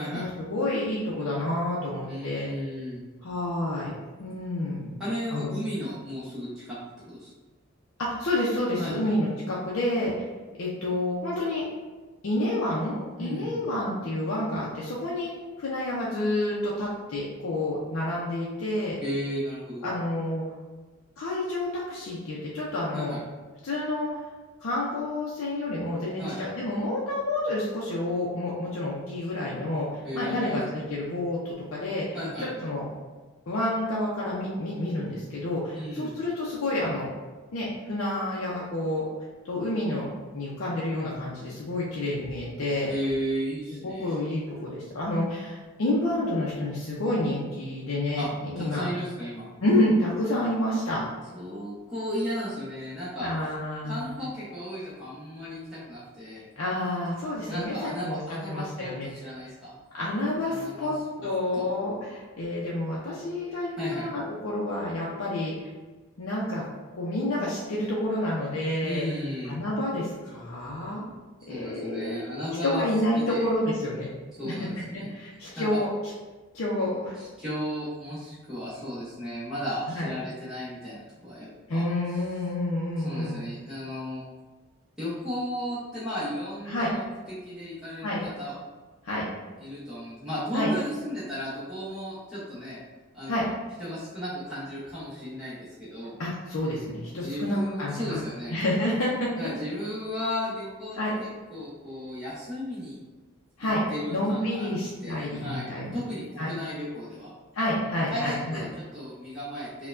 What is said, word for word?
すごいいいとこだなと思っへて。え。はい。うん。あれは海のもうすぐ近くってことですか？あ、そうですそうです。はい。海の近くで、えっと、ほんとに伊根湾伊根うんうん。湾っていう湾があって、そこに船屋がずっと立って、こう並んでいて、へえ、なるほど。あの、海上タクシーって言って、ちょっとあの、はいはい。普通の観光船よりも全然ちっちゃい、はい。でもモーターボートより少しおおももちろんおっきいぐらいの、ま、屋根がへえ。ついてるボートとかで、はいはい。ちょっとその湾側からみみ見るんですけど、うん。そうするとすごいあの、ね、船屋がこう、と海のに浮かんでるような感じですごい綺麗に見えて、へえ、いいっすすごくね。いいとこでした。あの、インバウンドの人にすごい人気でね、あ、い今たくさんいるんすか？今。うん、たくさんいました。そこ嫌なんすよね。なんか、観ああ。光客が多いとこあんまり行きたくなくて。ああ、そうですよね、なんか穴場さっきもおっしゃってま穴場スしたよね。ポット知らないすか？穴場スポッ穴場スポット。ト？ええ、でも私が行くはいはい。ようなところはやっぱり、なんかこうみんなが知ってるところなのうで、ーん。穴場ですか？そうなんすよね。ええ、穴場人がいないとこ好きでろですよね。そうなんですよね。秘なんか境秘境。秘境、もしくはそうですね、まだ知はい。られてないみたいなとこはやっうんうんぱそううんうん。ですよね。あの、旅行って、まあ、いろんはい。な目的で行かれるはい。方はい。いると思うんです。まあ、はい。東京に住んでたらどこもちょっとね、あはい。の、人が少なく感じるかもしんないんですけど、あ、そうですね、人自少なく分そう感じます。ですよね。だから自分は旅行ってはい。結構こう休みに行っはい、てるのんび感があっりしたて、いみはい。たいな。特にはい。国内旅行では。はいはい海外だったはいはい。らちょっと身構えて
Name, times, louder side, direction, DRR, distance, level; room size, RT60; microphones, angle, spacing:
voice 1, 0.0-2.5 3.2-3.9 4.2-4.9 5.3-5.6 8.0-10.1 10.6-11.7 12.2-15.3 15.6-19.0 19.8-20.4 21.2-23.1 23.6-24.2 24.6-32.1 32.4-32.8 33.5-37.1 37.5-39.1 39.4-40.1 40.3-42.9 43.8-48.9 49.6-51.0 53.2-54.1 56.6-57.8 58.0-58.2 58.5-59.1 59.9-60.9 61.2-65.7 66.2-66.6 66.9-69.1 69.5-71.0 71.5-72.2 72.6-74.1 74.4-74.5 74.9-76.1 76.5-77.2 79.9-80.1 81.7-83.4 86.7-86.9 88.0-88.2 89.0-89.2 90.5-90.7 93.3-93.4 96.2-98.2 98.5-99.3 101.0-101.1 103.6-103.8 104.1-106.0 106.4-106.5 107.5-108.7, left 1 dB, 75° left, -5 dB, 0.5 m, -29 dB
voice 2, 2.1-3.0 5.0-6.8 7.1-7.3 8.8-9.1 13.2-13.5 19.0-19.9 22.9-23.2 26.2-26.4 30.0-30.7 32.1-32.5 35.7-36.1 42.9-44.1 48.2-48.3 48.6-49.5 51.3-53.5 53.8-56.5 57.5-59.7 60.5-60.9 61.2-61.3 61.5-61.6 63.8-64.1 68.8-69.6 71.5-72.8 73.2-73.5 74.4-75.1 75.6-75.8 77.2-82.2 83.0-84.2 85.0-88.5 89.6-92.8 93.1-93.5 93.8-96.2 97.1-98.6 99.4-103.0 103.9-104.7 105.0-105.7 105.9-107.3 108.1-109.9, equal, 5° right, -12 dB, 0.7 m, -34 dB
4.3 x 2.2 x 2.4 m, 1.3 s
head